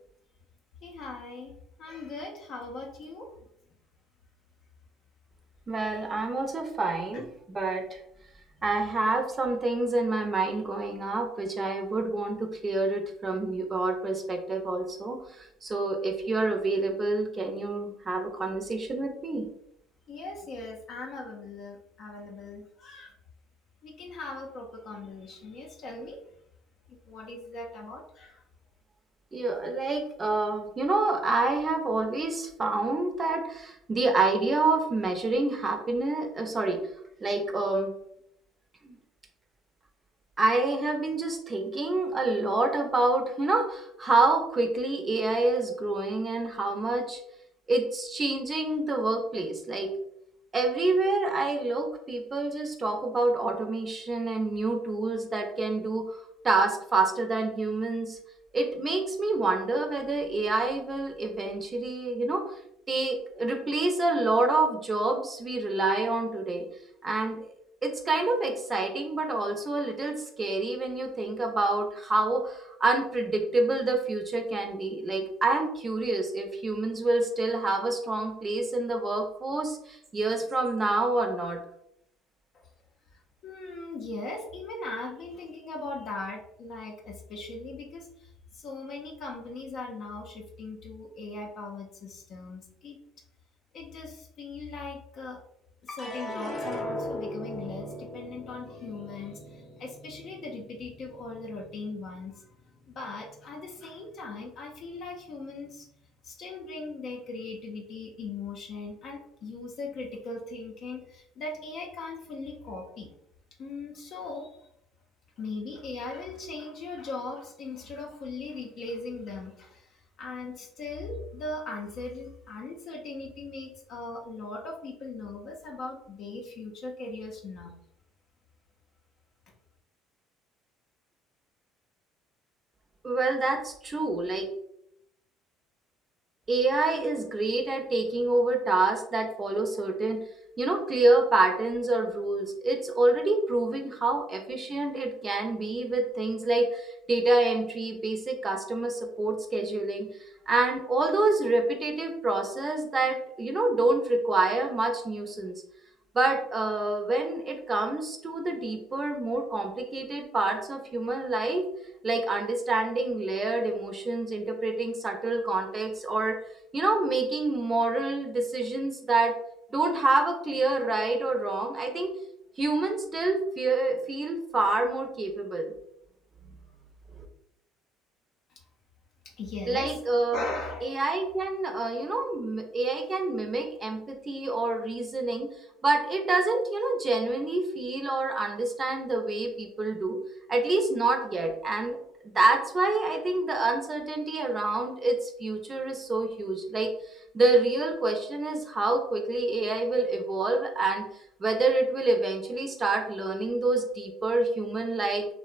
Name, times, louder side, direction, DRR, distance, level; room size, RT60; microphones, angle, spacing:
voice 1, 0.8-1.5 1.8-3.3 7.1-7.2 20.1-23.1 23.8-26.2 27.1-28.4 82.5-82.7 83.4-93.0 93.7-95.4 95.8-102.4 102.9-105.8 106.2-113.1 113.6-114.6 115.4-127.8 179.3-180.0 180.3-180.9, left 3 dB, 55° left, 0 dB, 0.5 m, -39 dB
voice 2, 5.7-8.0 8.6-19.4 29.3-36.8 37.2-37.9 38.8-39.0 40.4-47.2 47.7-49.9 50.5-58.2 58.5-62.4 62.9-66.6 67.0-67.5 67.8-81.6 133.0-134.4 136.5-140.2 140.6-150.1 150.5-155.6 156.1-161.6 162.0-166.4 166.7-169.3 169.7-172.1 172.6-175.7 177.2-177.3 179.7-180.5 180.8-185.5 185.8-190.2 190.5-192.0 192.2-196.9 197.3-201.0 201.4-205.3, right 2 dB, 30° right, 3 dB, 0.6 m, -27 dB
sound 1, 95.9-102.3 102.8-103.4, left 1 dB, 30° left, 0.8 m, -39 dB
2.6 x 2.0 x 2.4 m, 0.75 s
hypercardioid pair, 70°, 0 cm